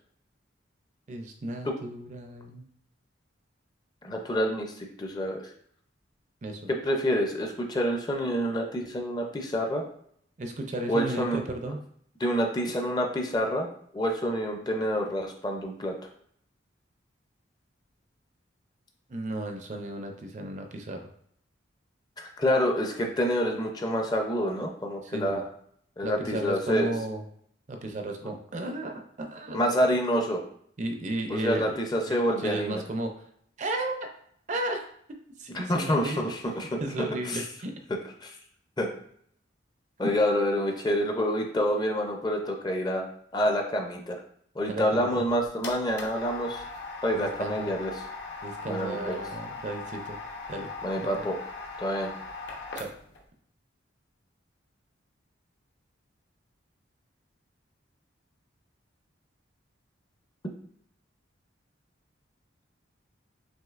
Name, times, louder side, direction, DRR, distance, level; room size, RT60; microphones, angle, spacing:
voice 1, 1.1-2.6 6.4-6.6 10.4-11.8 19.1-21.0 25.0-25.4 26.0-27.2 27.7-29.6 30.8-31.8 32.1-33.1 33.6-34.0 34.5-34.9 35.4-36.3 36.8-37.7 44.7-45.2 47.1-47.7 48.4-50.2 50.5-50.7 51.0-51.1 52.7-52.9, right 2 dB, 35° right, 4 dB, 0.4 m, -34 dB
voice 2, 4.0-5.4 6.8-9.8 10.9-11.4 12.2-13.7 13.9-15.9 22.2-25.5 26.0-26.9 29.5-30.4 31.3-32.8 35.5-37.4 38.2-38.4 38.8-38.9 40.0-43.1 43.3-44.2 44.6-46.6 47.0-48.0 48.7-49.1 50.8-51.4 51.8-52.1, equal, 20° left, 2 dB, 0.5 m, -27 dB
sound 1, 45.1-53.2, left 3 dB, 65° left, 0.8 m, -39 dB
6.2 x 2.7 x 2.4 m, 0.66 s
head